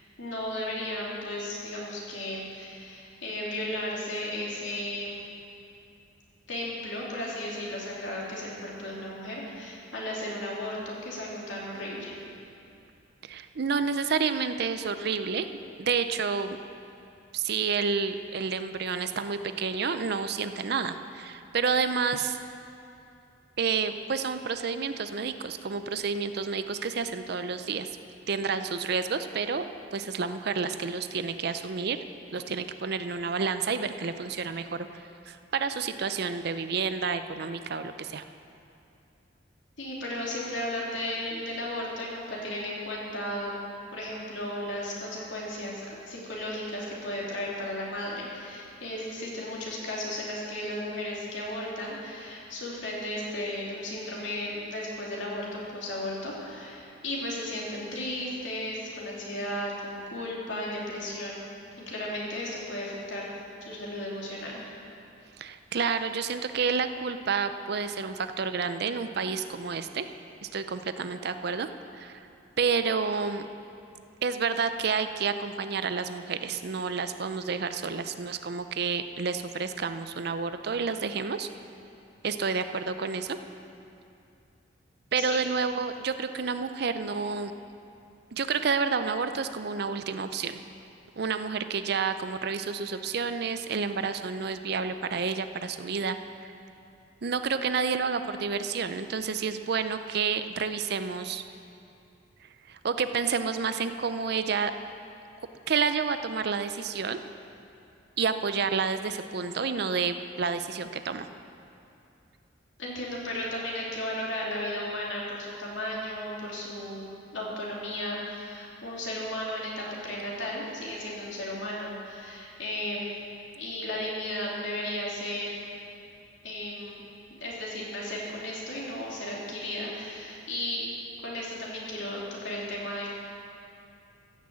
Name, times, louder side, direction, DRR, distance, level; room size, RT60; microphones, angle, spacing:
voice 1, 0.2-5.2 6.5-12.1 39.8-43.6 43.9-61.4 61.9-63.3 63.6-64.7 85.2-85.4 112.8-123.1 123.6-125.5 126.4-127.0 127.4-130.9 131.2-133.1, left 1 dB, 85° left, -4 dB, 2.8 m, -35 dB
voice 2, 13.2-15.5 15.8-16.6 17.3-22.4 23.6-27.9 28.3-32.0 32.3-34.9 35.3-38.2 65.4-70.1 70.4-72.2 72.6-73.5 74.2-81.5 82.2-83.4 85.1-87.5 88.3-90.6 91.2-96.2 97.2-101.4 102.7-104.7 105.7-107.2 108.2-111.3, right 5 dB, 60° right, 10 dB, 0.5 m, -29 dB
15.0 x 6.3 x 7.4 m, 2.6 s
head